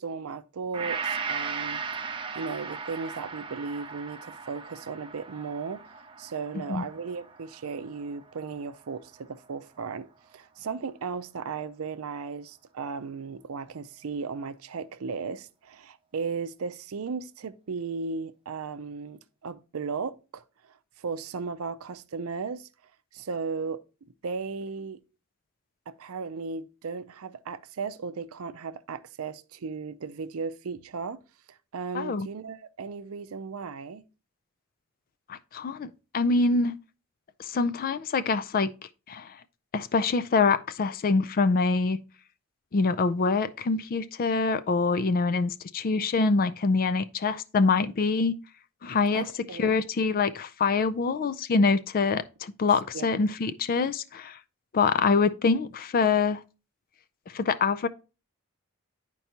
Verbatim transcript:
all my thoughts and, you know, the things that we believe we need to focus on a bit more. So, no, I really appreciate you bringing your thoughts to the forefront. Something else that I realized, um, or I can see on my checklist, is there seems to be um, a block for some of our customers. So they apparently don't have access or they can't have access to the video feature. Um, do Oh, you know any reason why? I can't. I mean, sometimes I guess like, especially if they're accessing from a, you know, a work computer or, you know, an institution like in the N H S, there might be higher Okay. security like firewalls, you know, to to block Yeah. certain features. But I would think for for the average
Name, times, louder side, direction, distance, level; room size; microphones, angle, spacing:
voice 1, 0.0-1.8 2.3-5.8 6.2-10.1 10.3-22.7 23.1-23.8 24.2-25.0 25.9-31.2 31.5-34.0 49.1-49.7 52.9-53.1, right 5 dB, 75° right, 0.5 m, -36 dB
Gong, 0.7-9.1 9.5-9.6, right 5 dB, 25° right, 0.6 m, -37 dB
voice 2, 31.9-32.3 35.3-36.7 37.4-38.7 39.1-39.3 39.7-42.0 42.7-48.4 48.8-49.2 49.6-54.4 54.7-56.4 57.3-57.9, left 4 dB, 40° left, 0.4 m, -25 dB
10.5 x 4.5 x 2.8 m
head